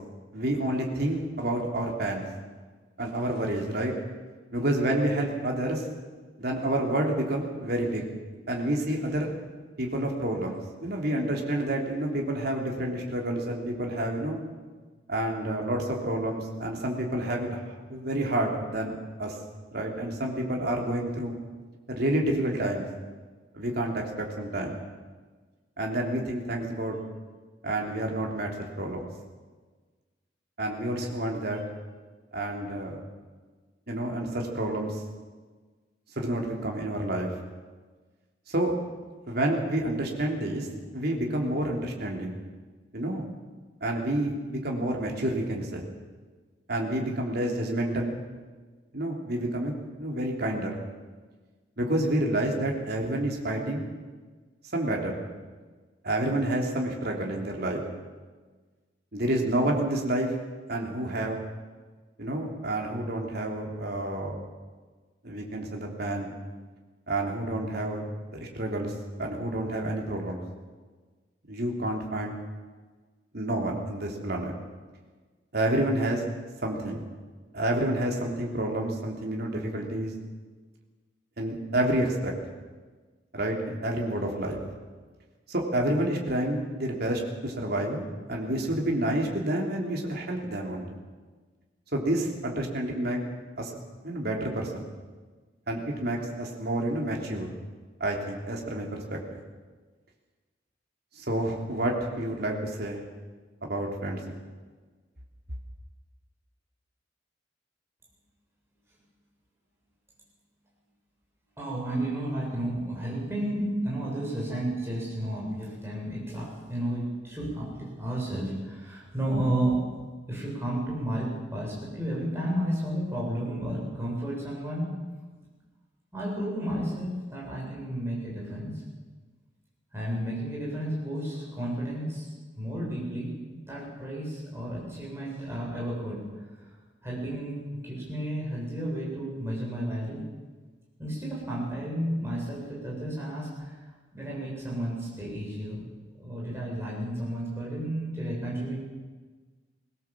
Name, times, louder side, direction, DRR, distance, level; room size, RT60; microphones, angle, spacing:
voice 1, 0.3-2.2 3.0-3.9 4.5-5.8 6.4-8.0 8.5-9.3 9.8-14.4 15.1-18.9 19.2-19.4 19.7-21.4 21.9-22.8 23.5-24.8 25.8-27.0 27.6-29.0 30.6-31.6 32.3-33.0 33.9-35.0 36.1-37.3 38.5-38.7 39.3-40.7 40.9-42.4 42.9-43.2 43.8-45.8 46.7-48.2 48.9-50.7 51.8-53.9 54.7-55.2 56.0-57.8 59.1-60.3 60.7-61.4 62.2-64.4 65.2-66.3 67.1-68.9 69.2-70.4 71.5-72.3 73.3-74.5 75.5-76.3 76.6-77.1 77.5-80.1 81.4-82.3 83.3-84.6 85.5-90.9 91.9-93.2 93.6-93.7 94.0-94.9 95.7-97.5 98.0-99.2 101.2-103.0 103.6-104.2, right 1 dB, 55° right, 0 dB, 3.4 m, -29 dB
voice 2, 111.6-119.8 120.3-124.9 126.1-128.8 129.9-132.3 132.6-133.3 133.7-136.2 136.5-136.7 137.0-140.2 141.0-143.7 144.1-145.9 146.2-148.8, right 1 dB, 15° right, -5 dB, 7.9 m, -32 dB
21.5 x 17.0 x 7.5 m, 1.4 s
head